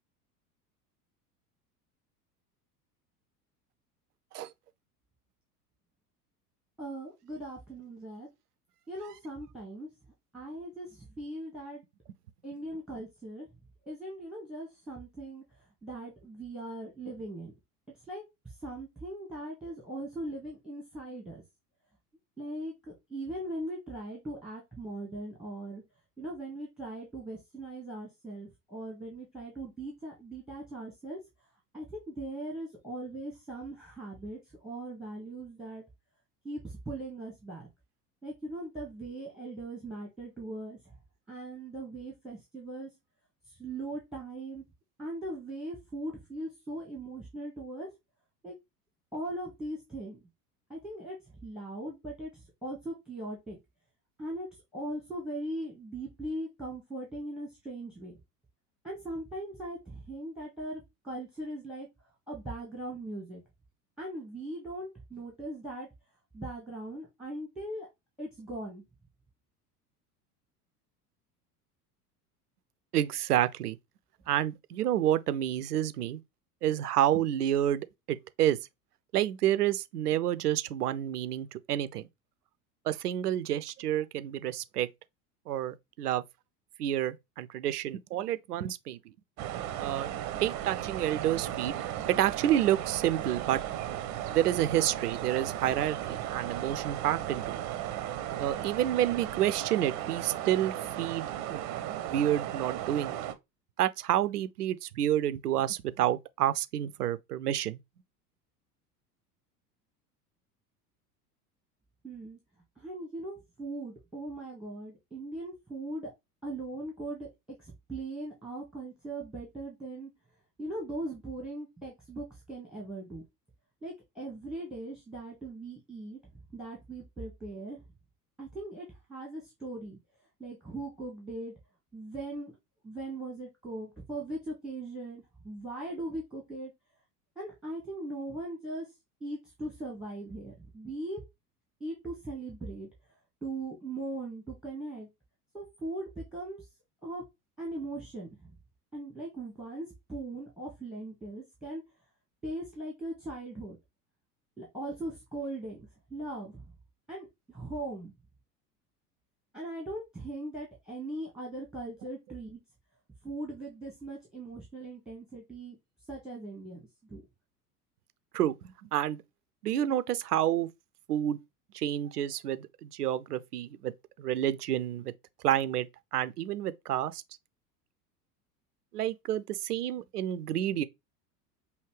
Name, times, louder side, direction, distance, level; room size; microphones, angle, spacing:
voice 1, 6.8-8.3 8.9-9.9 10.3-11.8 12.4-13.5 13.9-17.5 18.1-21.4 22.4-25.8 26.2-31.2 31.7-35.8 36.4-37.7 38.2-40.9 41.3-42.9 43.4-44.6 45.0-47.9 48.4-48.5 49.1-50.2 50.7-51.2 51.4-53.6 54.2-58.2 58.8-61.9 62.3-63.4 64.0-65.9 66.3-67.9 68.2-68.8 112.0-112.4 112.8-116.1 116.4-120.1 120.6-123.2 123.8-126.2 126.5-127.8 128.4-130.0 130.4-131.5 131.9-132.5 132.8-136.7 137.3-138.9 139.2-141.2 141.8-145.1 145.5-146.7 147.0-147.2 147.6-148.5 148.9-151.8 152.4-153.8 154.6-156.6 157.1-158.1 159.5-162.6 163.2-165.8 166.1-167.2, right 1 dB, ahead, 1.6 m, -40 dB
voice 2, 72.9-73.8 74.3-76.2 76.6-78.6 79.1-82.1 82.9-84.9 85.5-86.2 86.8-89.0 89.8-90.1 90.4-91.7 92.2-93.6 94.3-97.6 98.4-101.6 102.1-103.2 103.8-107.8 168.3-169.2 169.6-170.7 171.1-171.4 171.7-173.9 174.2-175.1 175.4-177.2 178.9-180.8, right 12 dB, 75° right, 0.6 m, -29 dB
sound 1, 89.4-103.3, right 12 dB, 35° right, 0.8 m, -36 dB
5.6 x 2.8 x 3.2 m
figure-of-eight pair, 75°, 47 cm